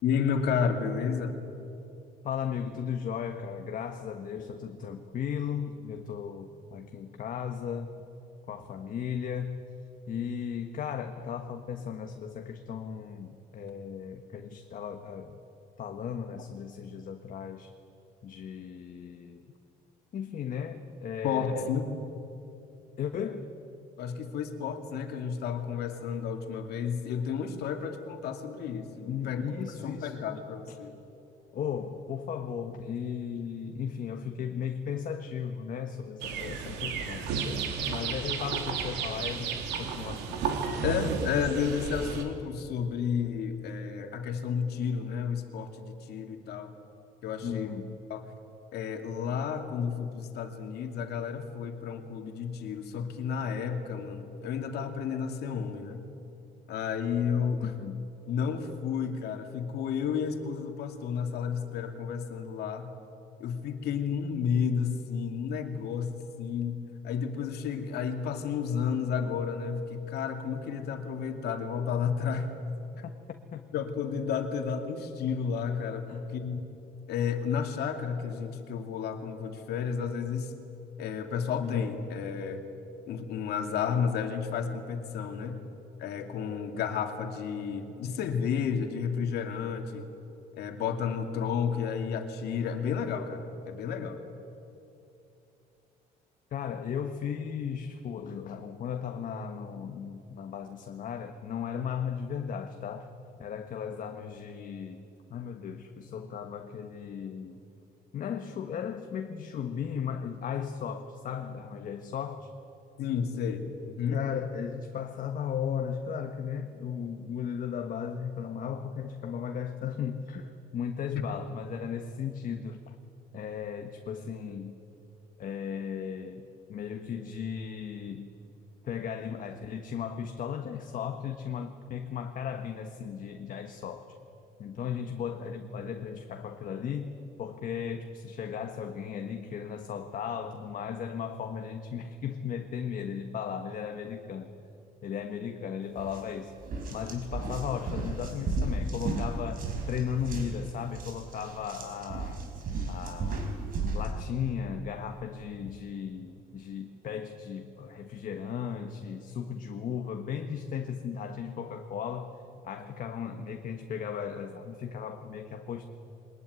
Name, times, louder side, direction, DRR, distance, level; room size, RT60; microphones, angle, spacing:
voice 1, 0.0-1.3 16.3-16.4 21.2-21.9 24.0-29.4 29.8-31.0 40.8-46.7 47.2-47.7 48.1-48.2 48.7-56.1 56.7-57.7 58.3-62.9 63.4-72.5 73.0-73.1 73.7-76.7 77.1-80.5 81.0-82.6 83.1-85.6 86.0-90.1 90.5-94.2 113.0-114.2, left 6 dB, 70° left, 5 dB, 2.6 m, -32 dB
voice 2, 2.2-8.1 8.5-9.6 10.1-15.4 15.8-17.7 18.2-19.4 20.1-21.7 23.0-23.5 29.0-30.3 31.5-40.4 47.4-48.0 57.6-58.1 73.5-73.7 76.1-76.2 81.6-81.8 96.5-103.1 103.4-107.6 108.1-112.5 114.1-122.9 123.3-124.7 125.4-128.3 128.8-134.2 134.6-144.5 145.0-146.5 146.9-152.4 152.8-153.5 153.9-162.4 162.6-165.9, left 7 dB, 55° left, 5 dB, 1.4 m, -36 dB
sound 1, 36.2-42.2, right 5 dB, 85° right, 2.8 m, -33 dB
sound 2, 146.0-146.2 146.6-154.1, right 3 dB, 55° right, 4.8 m, -34 dB
23.0 x 20.0 x 9.7 m, 2.8 s
cardioid pair, 110°, 17 cm